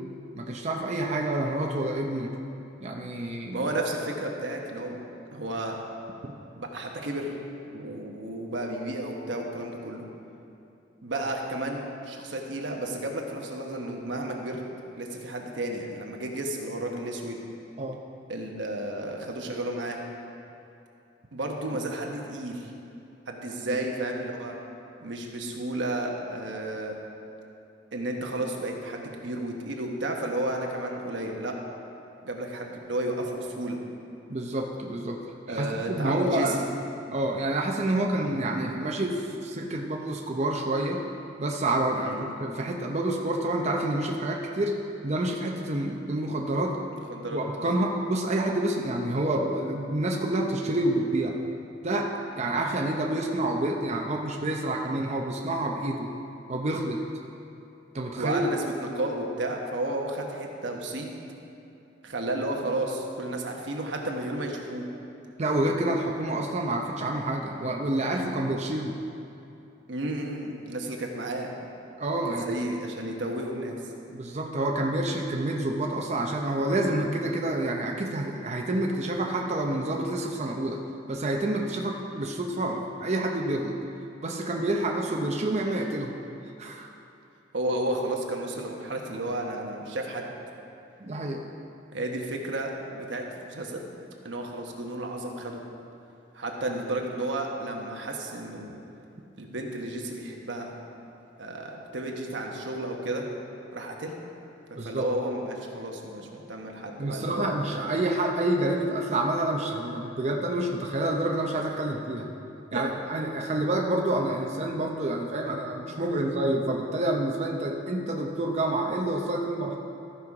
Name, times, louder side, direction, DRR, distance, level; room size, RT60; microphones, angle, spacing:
voice 1, 0.3-2.4 2.8-3.7 6.2-6.3 17.8-18.0 23.7-23.8 34.3-35.2 35.5-36.6 37.1-41.0 41.4-42.1 42.4-44.7 45.0-46.8 47.3-51.4 51.8-52.1 52.4-56.1 56.5-57.0 57.9-58.4 65.4-68.9 72.0-72.5 74.1-80.8 81.1-83.8 84.2-86.2 86.6-86.9 91.0-91.4 104.8-105.1 107.0-112.3 112.7-119.8, right 1 dB, 40° right, 0 dB, 0.6 m, -28 dB
voice 2, 3.5-5.0 5.3-5.8 6.6-7.3 7.7-10.1 11.0-14.6 15.0-17.4 18.3-20.0 21.3-22.7 23.3-24.5 25.0-27.0 27.9-31.6 32.2-33.8 35.5-36.7 41.9-42.3 47.1-47.4 58.1-61.1 62.0-64.9 69.9-71.5 72.2-73.8 87.5-90.3 91.9-93.8 94.2-95.6 96.3-98.8 99.4-100.7 101.4-103.3 103.7-104.1 104.7-107.5 112.7-112.9 115.9-116.2, right 1 dB, 85° right, 1 dB, 1.1 m, -32 dB
13.5 x 5.7 x 4.8 m, 2.8 s
head